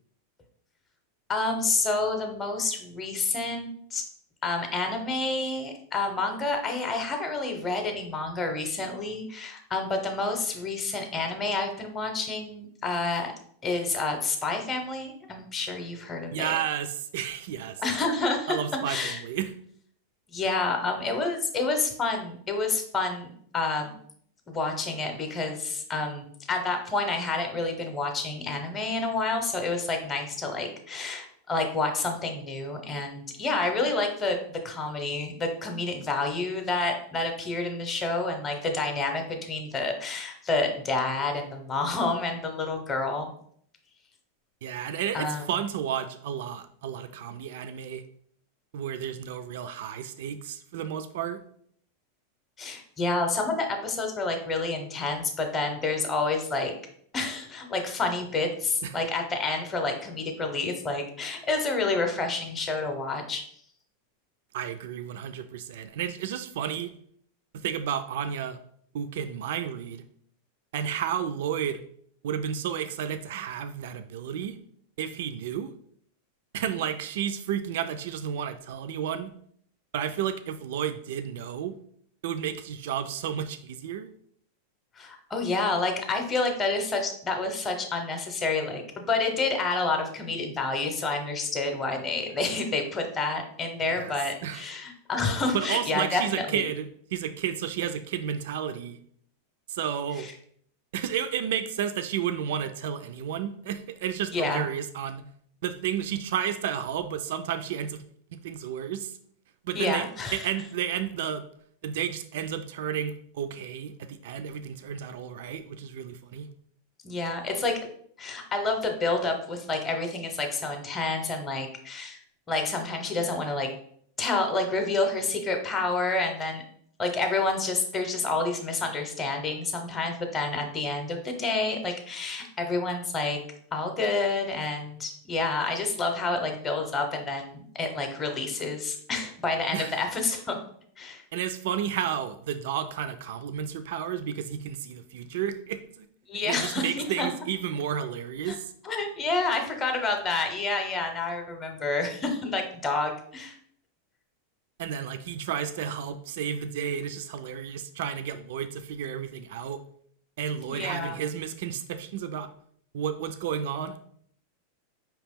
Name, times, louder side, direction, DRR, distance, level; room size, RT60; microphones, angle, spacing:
voice 1, 1.3-4.0 4.4-13.3 13.6-16.4 17.8-18.6 18.9-19.2 20.3-23.9 24.5-43.3 45.1-45.4 52.6-56.7 57.1-63.4 85.0-96.7 100.2-100.3 104.3-104.7 109.7-110.4 117.0-117.8 118.2-122.2 122.5-123.7 124.2-126.6 127.0-133.4 133.7-140.6 141.0-141.2 146.3-147.3 148.5-148.6 148.8-153.6 160.7-161.2, left 3 dB, 15° left, 4 dB, 0.7 m, -29 dB
voice 2, 16.3-17.8 18.5-19.5 44.6-48.0 48.7-51.4 58.8-58.9 64.5-66.9 67.5-68.6 68.9-70.0 70.7-71.8 72.2-74.6 75.0-75.7 76.5-79.3 79.9-81.8 82.2-84.1 94.0-94.1 94.4-94.6 95.5-96.8 97.1-99.0 99.7-100.3 100.9-105.2 105.6-108.0 108.3-109.2 109.6-110.1 110.3-111.4 111.8-116.5 139.7-139.9 141.3-146.1 146.5-148.7 154.8-159.8 160.4-162.5 162.9-164.0, right 9 dB, 70° right, 9 dB, 0.4 m, -32 dB
4.9 x 2.9 x 3.5 m, 0.62 s
supercardioid pair, 155°, 0 cm